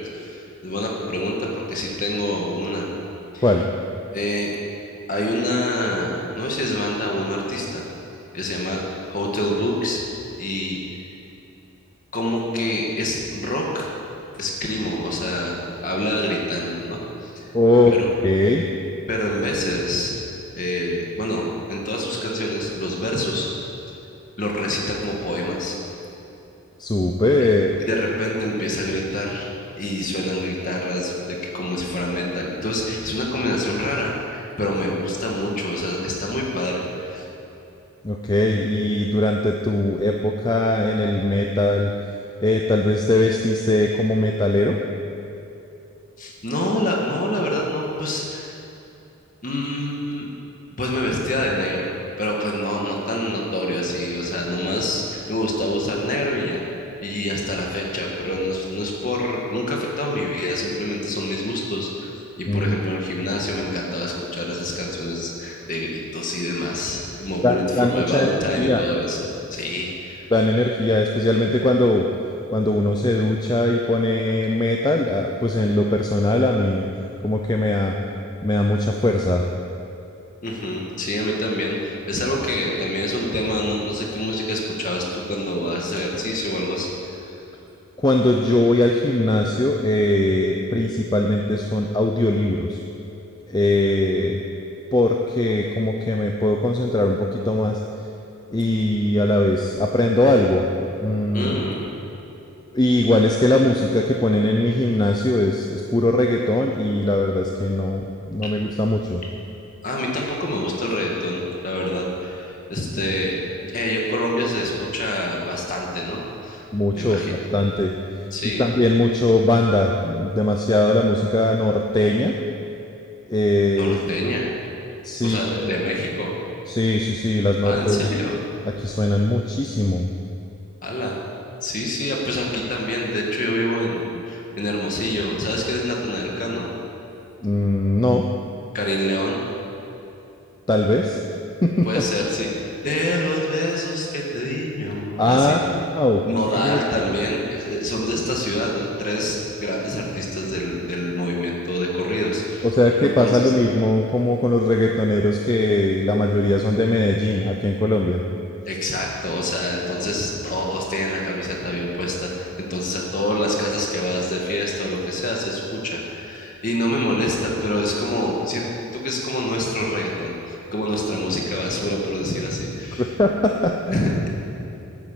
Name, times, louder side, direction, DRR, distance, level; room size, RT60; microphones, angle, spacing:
voice 1, 0.1-2.9 3.3-3.5 4.1-4.5 5.1-7.8 8.3-8.8 9.1-10.0 10.4-10.8 12.1-13.9 14.3-17.5 17.9-18.1 19.1-20.1 20.5-23.5 24.4-25.8 27.8-37.2 46.2-48.5 49.4-50.3 50.8-51.9 52.2-62.1 62.4-70.2 80.4-87.4 101.3-101.9 108.4-108.5 109.8-113.3 113.6-116.6 116.9-117.4 118.3-118.6 123.8-124.5 125.2-126.3 127.6-128.4 130.8-131.2 131.6-136.7 138.7-139.4 141.8-142.5 142.8-145.6 146.3-152.7 153.0-153.5 158.6-168.7 168.9-173.1 173.9-174.3, left 1 dB, 35° left, -1 dB, 1.8 m, -26 dB
voice 2, 17.5-17.9 18.2-18.6 26.8-27.8 38.0-41.9 42.4-44.7 62.4-62.9 67.4-68.3 68.6-68.8 70.3-72.1 72.5-76.8 77.2-77.9 78.4-79.4 88.0-92.8 93.5-94.4 94.9-97.8 98.5-100.6 101.0-101.7 102.7-109.2 116.7-122.3 123.3-124.0 125.0-125.7 126.7-128.1 128.6-130.1 134.1-134.2 137.4-138.2 140.7-141.2 141.6-142.0 145.2-146.8 152.6-158.2 173.0-174.3, left 1 dB, 20° left, 1 dB, 0.5 m, -20 dB
10.5 x 9.3 x 7.5 m, 2.8 s
head